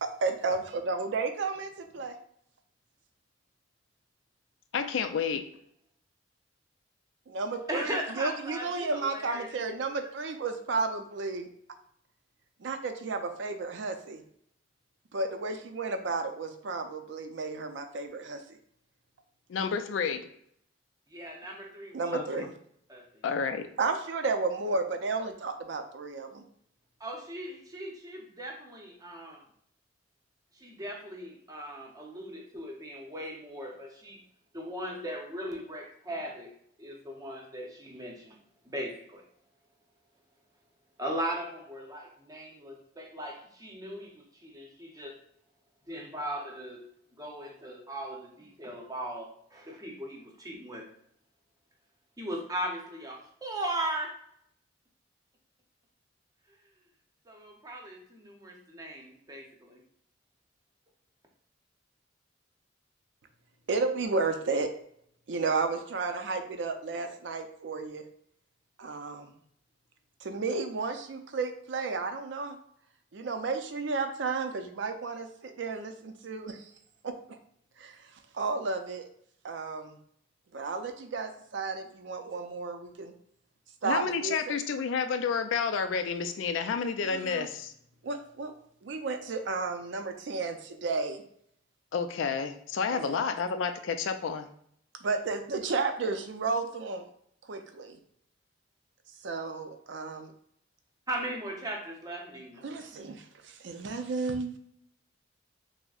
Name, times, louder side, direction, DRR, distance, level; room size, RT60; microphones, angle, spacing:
voice 1, 0.0-2.1 7.3-11.5 12.6-14.2 15.1-18.4 21.9-22.5 23.8-26.4 63.7-64.7 65.3-68.0 68.8-69.3 70.2-72.6 73.1-76.6 77.0-77.1 77.8-77.9 78.3-79.0 79.4-80.0 80.5-83.1 83.8-84.4 87.1-87.5 88.0-88.5 88.8-91.2 92.9-93.1 95.0-97.0 97.5-98.0 99.2-100.3 102.6-103.2 103.6-104.6, right 4 dB, 70° right, 6 dB, 0.5 m, -32 dB
voice 2, 4.7-5.5 19.5-20.3 22.1-22.5 23.2-23.7 83.8-87.7 91.9-94.5, left 6 dB, 85° left, 8 dB, 0.4 m, -30 dB
voice 3, 7.7-9.6 21.1-22.2 22.9-23.2 27.0-29.4 30.5-34.2 34.5-36.5 36.8-38.4 38.6-39.2 41.0-45.2 45.9-46.8 47.2-50.9 52.2-54.1 57.3-59.8 101.1-102.6, right 1 dB, 20° right, 0 dB, 0.7 m, -38 dB
6.0 x 2.1 x 2.4 m, 0.67 s
head